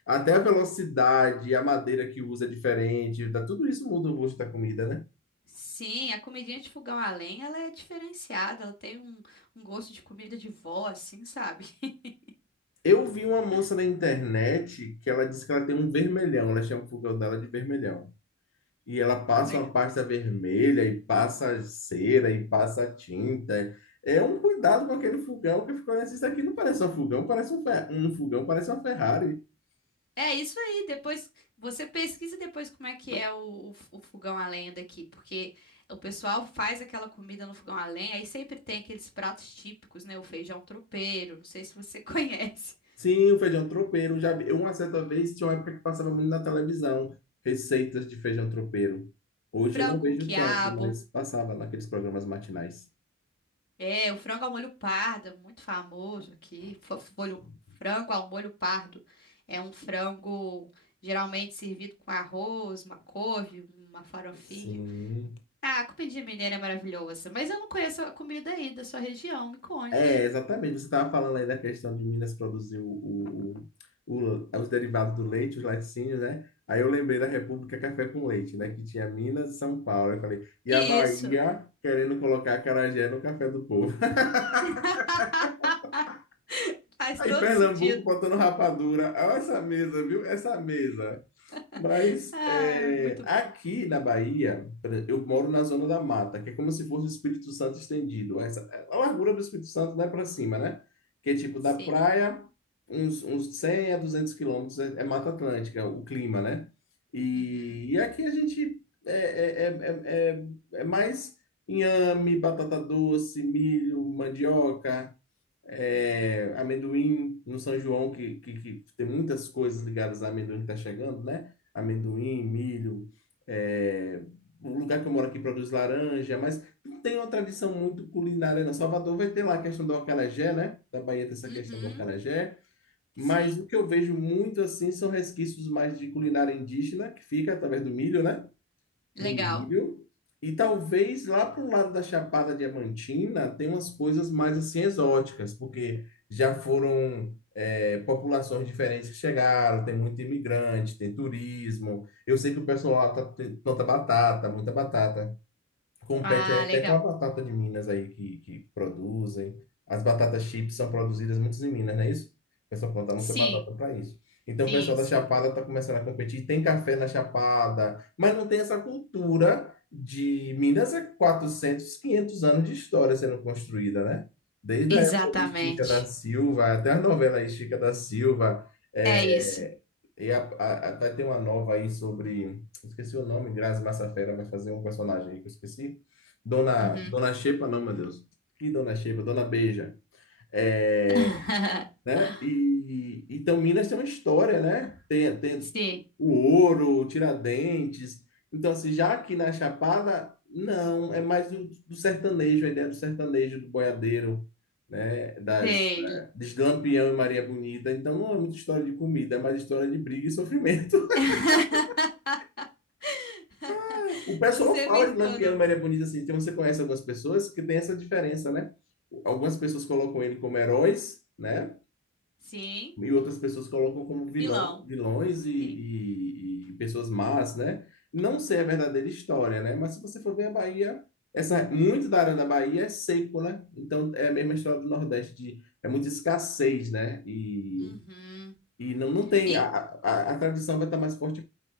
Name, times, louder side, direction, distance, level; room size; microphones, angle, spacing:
voice 1, 0.1-5.0 12.8-18.1 18.9-23.8 24.0-29.4 43.0-47.1 47.5-49.1 49.5-52.8 64.5-65.3 69.9-73.6 74.1-85.7 87.2-91.2 91.8-100.8 101.3-102.5 102.9-106.7 107.1-108.8 109.0-111.3 111.7-115.1 115.7-123.1 123.5-124.4 124.6-132.6 133.2-138.5 139.2-139.9 140.4-146.0 146.3-155.3 156.1-159.6 159.9-162.2 162.7-164.1 164.5-174.2 174.6-178.7 178.9-179.7 180.2-182.6 183.0-186.0 186.5-188.2 188.6-189.9 190.5-191.3 192.1-195.7 196.2-198.2 198.5-204.4 204.9-205.7 206.0-211.4 213.7-218.7 219.1-221.8 223.0-227.8 228.1-231.0 231.3-238.0 238.8-241.4, left 3 dB, 85° left, 0.6 m, -27 dB
voice 2, 5.6-11.9 13.5-13.6 19.4-19.6 30.2-31.2 31.6-33.8 34.1-35.5 36.0-42.7 49.7-50.9 53.8-57.4 57.8-59.0 59.5-60.7 61.0-64.8 65.6-70.2 80.7-81.3 84.6-86.0 86.5-86.7 87.0-87.9 91.5-93.5 101.8-101.9 107.3-107.8 131.4-132.0 133.3-133.5 139.1-139.7 156.2-157.0 163.2-163.6 164.7-165.2 174.9-176.0 179.0-179.6 186.8-187.1 191.1-191.9 192.2-192.4 195.7-196.0 205.6-206.2 211.1-212.6 213.0-215.5 222.5-222.9 224.4-224.8 225.6-225.7 237.8-238.5 239.5-239.6, left 1 dB, 50° left, 1.6 m, -32 dB
8.8 x 4.3 x 3.2 m
head